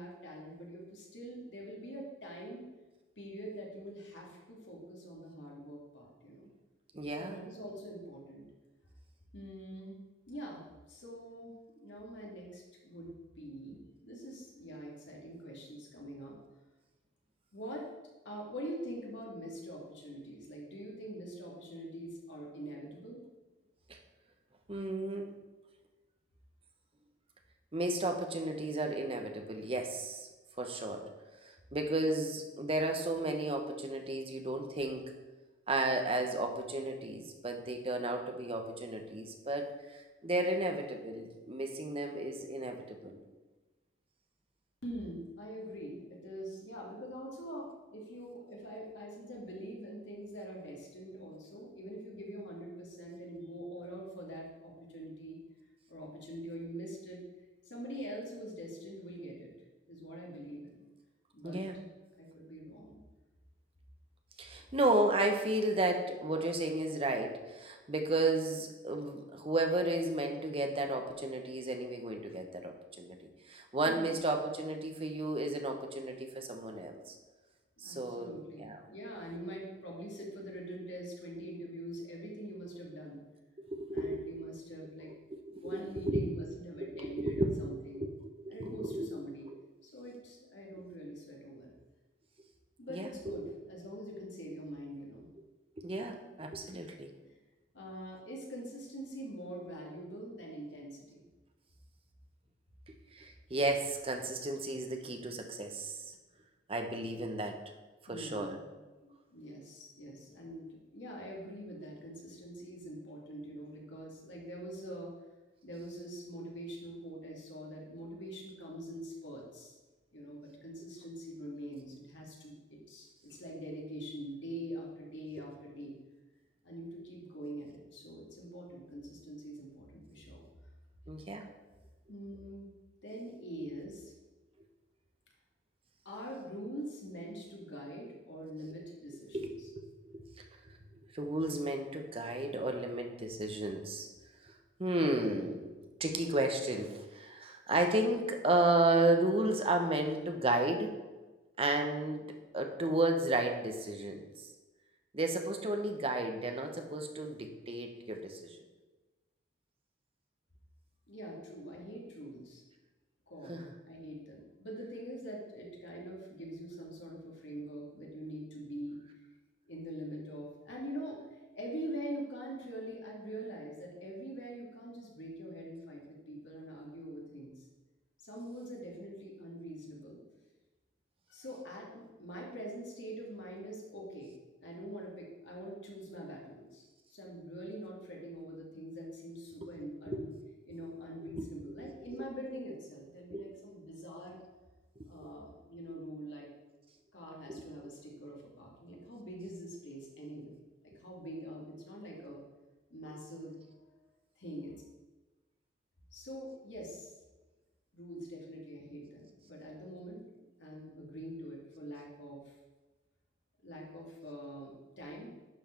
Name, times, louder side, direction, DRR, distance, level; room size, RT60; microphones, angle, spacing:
voice 1, 0.0-2.7 3.2-6.5 7.1-8.4 9.3-10.0 10.3-10.6 10.9-11.5 11.8-16.4 17.5-17.9 18.2-23.2 44.8-55.4 55.9-57.2 57.6-59.5 59.9-60.8 61.3-61.6 62.2-63.0 73.8-74.2 77.8-83.2 83.9-85.1 85.6-88.1 88.5-89.5 89.8-91.7 92.8-95.3 97.2-97.3 97.7-101.3 108.1-108.6 109.0-115.1 115.6-119.8 120.1-125.9 126.6-130.4 132.1-132.7 133.0-134.1 136.1-139.7 161.1-162.6 163.3-163.6 163.9-169.0 169.7-177.7 178.2-180.2 181.3-184.3 184.6-186.8 187.1-190.3 190.6-194.4 195.1-196.5 197.1-200.5 200.9-202.4 202.9-203.7 204.4-204.8 206.1-207.1 207.9-210.3 210.6-212.5 213.6-215.3, right 1 dB, 75° left, -2 dB, 2.2 m, -44 dB
voice 2, 6.9-7.4 23.9-24.0 24.7-25.4 27.7-30.3 30.6-31.1 31.4-35.1 35.7-43.2 61.4-61.8 64.4-73.2 73.5-77.1 77.8-78.8 83.6-84.2 85.3-86.2 86.8-87.5 87.9-88.1 88.4-89.1 89.4-89.5 92.9-93.3 95.8-97.1 103.1-106.1 106.7-107.6 108.1-108.6 131.1-131.4 139.3-140.2 140.6-140.8 141.1-144.1 144.4-144.5 144.8-145.7 146.0-150.9 151.6-152.2 152.5-154.2 155.1-158.6 163.5-163.7 189.6-189.7 190.1-190.2 191.3-191.5 191.8-192.3 193.3-193.4, right 2 dB, 30° right, 5 dB, 0.9 m, -33 dB
10.5 x 4.8 x 4.5 m, 1.2 s
head